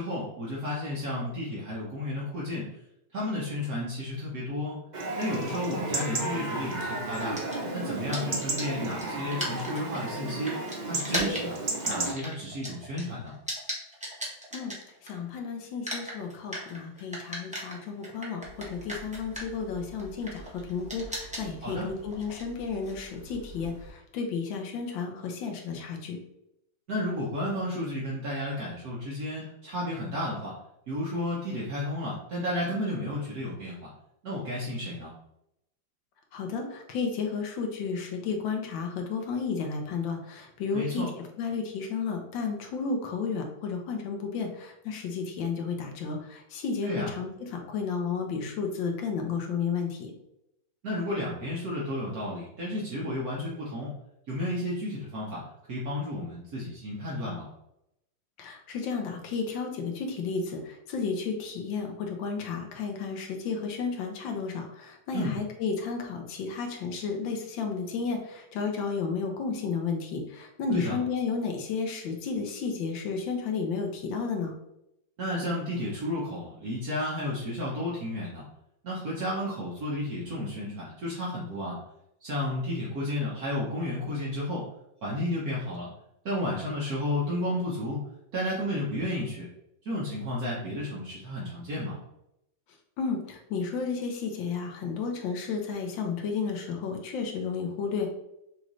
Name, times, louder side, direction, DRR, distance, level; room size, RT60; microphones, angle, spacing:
voice 1, 0.0-2.7 3.1-4.8 5.2-7.4 7.7-10.6 10.9-11.6 11.9-13.3 21.6-21.9 26.9-30.5 30.9-33.9 34.2-35.1 40.7-41.1 46.8-47.1 50.8-53.9 54.3-55.4 55.7-57.5 65.1-65.4 70.7-71.0 75.2-78.4 78.8-81.8 82.2-84.6 85.0-85.9 86.2-88.0 88.3-89.4 89.8-92.0, left 1 dB, 60° right, -6 dB, 1.4 m, -32 dB
Chatter / Livestock farm animals working animals / Chirp tweet, 4.9-12.1, right 2 dB, 85° right, 0.4 m, -33 dB
sound 1, 7.2-15.4 15.6-23.9, equal, 5° right, 0.7 m, -38 dB
voice 2, 15.0-26.2 36.3-41.0 41.4-50.1 58.4-74.5 93.0-98.1, left 5 dB, 80° left, 3 dB, 1.5 m, -32 dB
6.3 x 2.6 x 3.1 m, 0.83 s
omnidirectional pair, 2.0 m